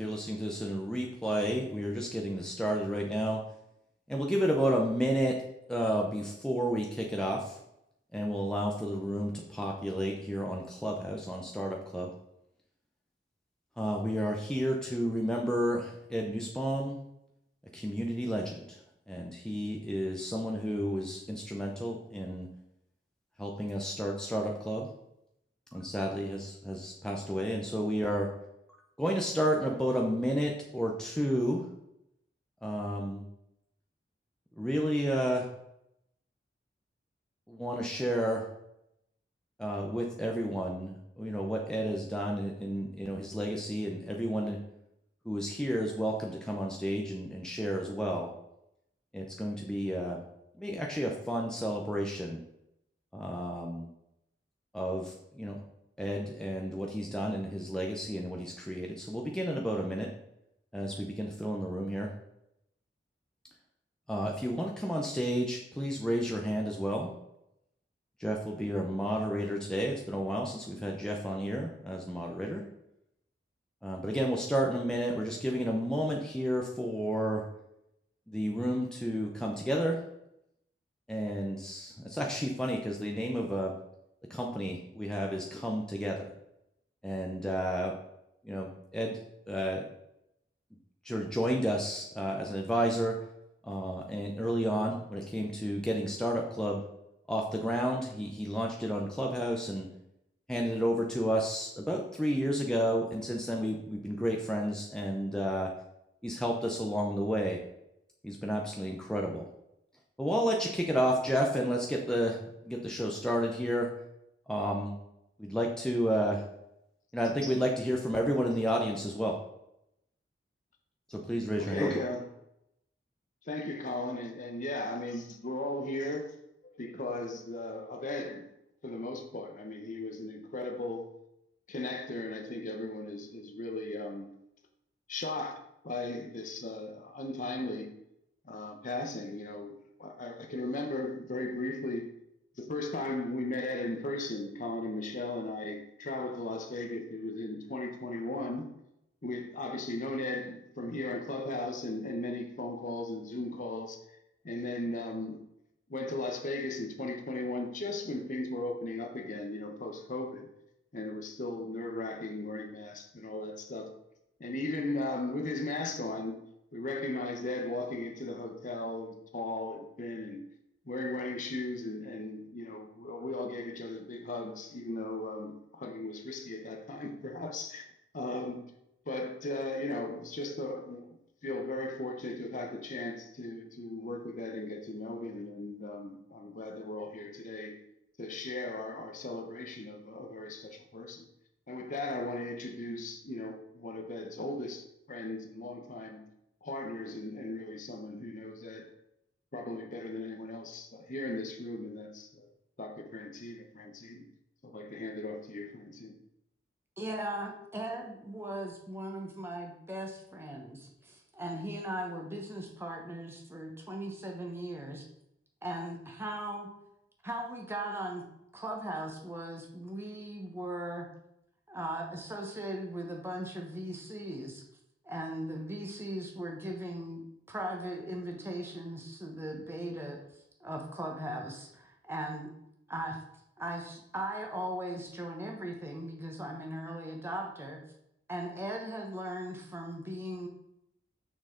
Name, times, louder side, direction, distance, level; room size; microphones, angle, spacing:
voice 1, 0.0-3.4 4.1-5.4 5.7-7.6 8.1-12.1 13.8-17.0 17.7-18.8 19.1-22.5 23.4-24.9 25.7-28.3 29.0-31.6 32.6-33.2 34.6-35.4 37.5-38.4 39.6-44.6 45.2-48.3 49.1-50.2 50.6-52.4 53.1-53.9 54.7-55.6 56.0-60.1 60.7-62.1 64.1-67.1 68.2-72.6 73.8-77.4 78.3-80.0 81.1-83.7 84.3-86.3 87.0-87.9 88.4-89.2 89.5-89.8 91.0-93.1 93.6-96.8 97.3-99.9 100.5-105.7 106.2-107.6 108.2-109.4 110.2-112.4 112.6-113.9 114.5-114.9 115.4-116.4 117.1-119.3 121.1-122.0, equal, 5° left, 0.7 m, -31 dB
voice 2, 121.6-122.3 123.4-126.3 126.6-128.5 128.8-131.1 131.7-134.3 135.1-135.6 135.8-138.0 138.4-142.1 142.6-148.7 149.2-154.2 154.4-155.4 155.9-160.5 160.9-163.9 164.4-166.4 166.7-170.4 170.8-177.9 178.1-178.7 179.1-181.2 181.4-187.8 188.2-191.3 191.7-196.3 196.6-198.9 199.5-202.5 202.8-204.3 204.6-206.1, left 2 dB, 45° left, 0.9 m, -37 dB
voice 3, 207.0-215.1 215.6-216.7 217.2-218.2 218.5-221.1 221.7-224.6 225.0-230.2 230.6-232.5 232.9-233.2 233.6-237.8 238.3-240.5, right 1 dB, 15° right, 1.2 m, -38 dB
6.4 x 6.3 x 3.8 m
head